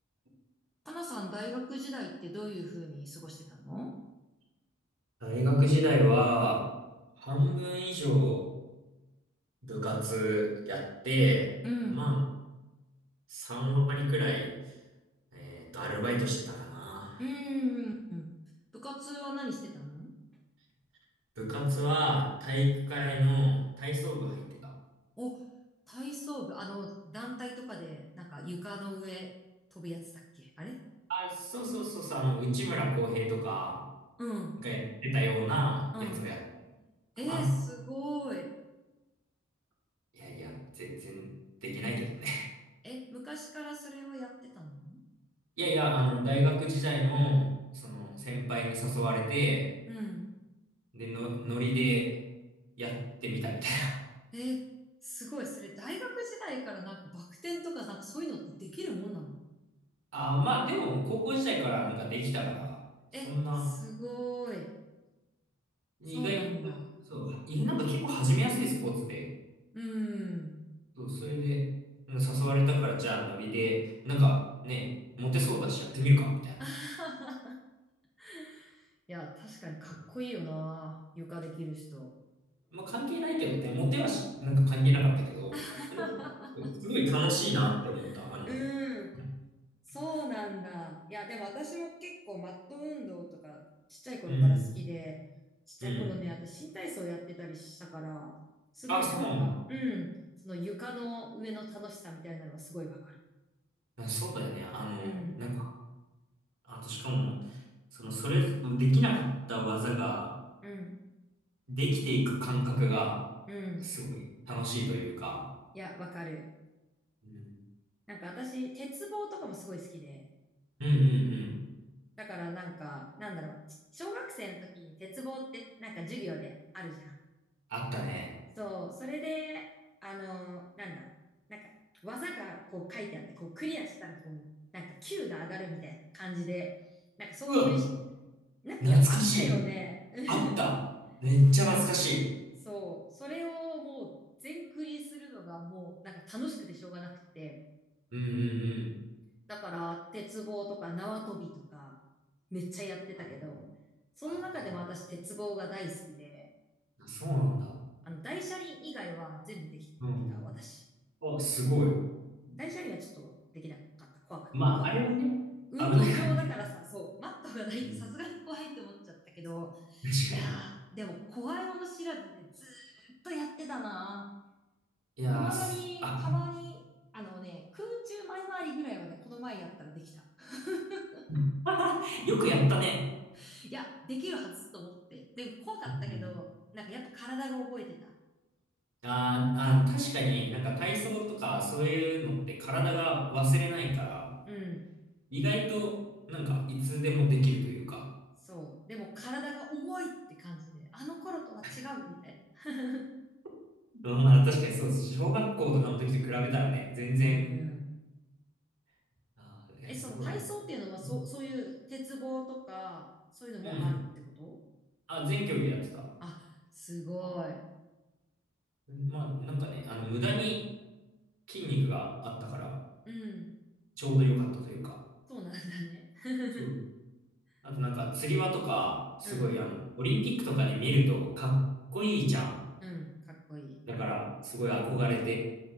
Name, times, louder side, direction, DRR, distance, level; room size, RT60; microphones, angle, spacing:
voice 1, 0.8-3.9 11.6-12.0 17.2-18.4 18.7-20.1 25.2-25.4 25.9-29.3 29.7-30.8 34.2-34.6 35.9-36.2 36.6-36.7 37.2-38.5 42.8-45.0 49.9-50.4 54.3-54.6 55.0-59.4 63.1-64.7 66.1-67.0 69.7-70.6 76.6-77.6 78.2-82.1 85.5-86.7 87.2-87.3 88.0-89.1 89.9-95.2 95.7-98.4 98.7-100.1 100.4-103.2 105.0-105.4 110.6-111.0 113.5-113.9 115.7-116.4 118.1-120.3 122.2-123.6 123.9-127.2 128.6-129.7 130.0-131.1 131.5-131.7 132.0-134.5 134.7-136.7 137.2-137.9 138.6-140.6 142.6-147.6 149.5-152.0 152.5-153.7 154.2-156.5 158.1-159.8 160.3-160.8 162.6-164.5 164.8-165.0 165.7-174.3 175.3-176.8 177.1-181.3 183.3-186.5 186.7-188.1 194.5-194.8 198.4-203.1 207.2-208.0 209.9-214.0 214.4-214.6 216.2-217.6 223.1-223.5 225.3-226.7 229.2-229.5 232.8-233.8, equal, ahead, -3 dB, 0.7 m, -40 dB
voice 2, 5.2-6.6 7.2-8.4 9.6-11.5 11.9-12.2 13.3-14.5 15.3-17.2 21.4-24.7 31.1-33.8 34.6-34.8 35.0-36.4 37.2-37.5 40.1-41.3 41.6-42.5 45.6-47.5 47.7-49.7 50.9-52.1 52.8-53.9 60.1-62.8 63.2-63.7 66.0-66.4 67.1-69.3 71.0-71.7 72.1-74.9 75.2-76.6 82.7-85.6 85.9-86.0 86.6-88.6 89.1-89.2 94.3-94.6 95.8-96.1 98.9-99.4 104.0-105.7 106.7-107.6 107.9-110.3 111.7-113.2 113.8-115.4 117.2-117.6 120.8-121.6 127.7-128.3 137.5-137.8 138.8-139.5 140.3-140.7 141.2-142.3 148.1-148.9 157.0-157.7 160.0-160.4 161.2-162.0 162.5-162.6 164.5-165.3 165.8-166.4 167.8-167.9 170.0-170.4 175.2-175.6 176.0-176.3 181.3-183.1 186.0-186.2 189.0-194.3 195.3-195.9 196.3-198.1 203.9-207.5 209.4-210.3 213.6-213.9 215.1-216.1 218.9-220.6 221.5-222.8 224.0-225.0 226.6-226.7 227.6-231.6 231.9-232.6 233.9-235.3, equal, 80° right, -3 dB, 2.1 m, -29 dB
8.3 x 7.3 x 2.4 m, 1.0 s
head